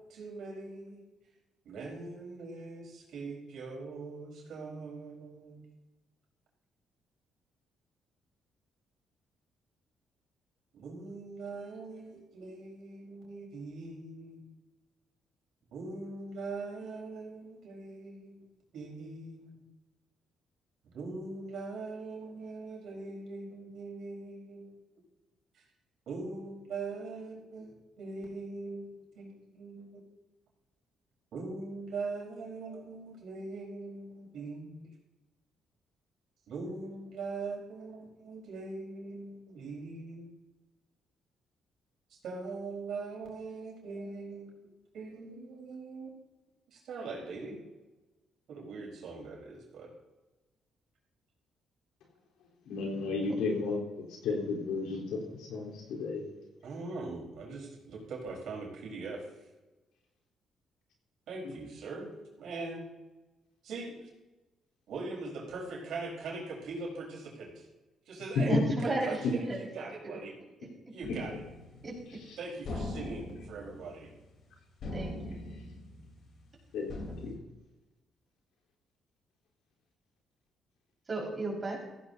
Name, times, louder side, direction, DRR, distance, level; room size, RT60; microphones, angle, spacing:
voice 1, 0.1-1.0 1.6-5.6 10.7-14.4 15.7-18.5 18.7-19.6 20.9-24.7 25.5-25.6 26.1-30.0 31.3-34.8 36.5-40.3 42.1-44.7 44.9-46.1 46.7-47.6 48.5-49.9 56.6-59.2 61.3-62.9 63.6-64.1 64.9-67.7 68.1-68.5 68.8-70.3 70.9-71.4 72.4-74.1, right 3 dB, 75° right, -2 dB, 4.4 m, -41 dB
voice 2, 52.6-56.2 68.5-68.6 72.1-72.4 76.7-77.0 77.2-77.3, left 4 dB, 90° left, -2 dB, 3.8 m, -33 dB
voice 3, 68.4-69.6 70.0-70.2 71.8-71.9 74.9-75.6 81.1-81.8, right 2 dB, 35° right, -2 dB, 5.1 m, -34 dB
sound 1, 71.0-72.2 72.6-74.5 74.8-76.5 76.9-77.4, left 2 dB, 65° left, 3.7 m, -41 dB
16.0 x 15.0 x 2.8 m, 1.1 s
cardioid pair, 90°, 0 cm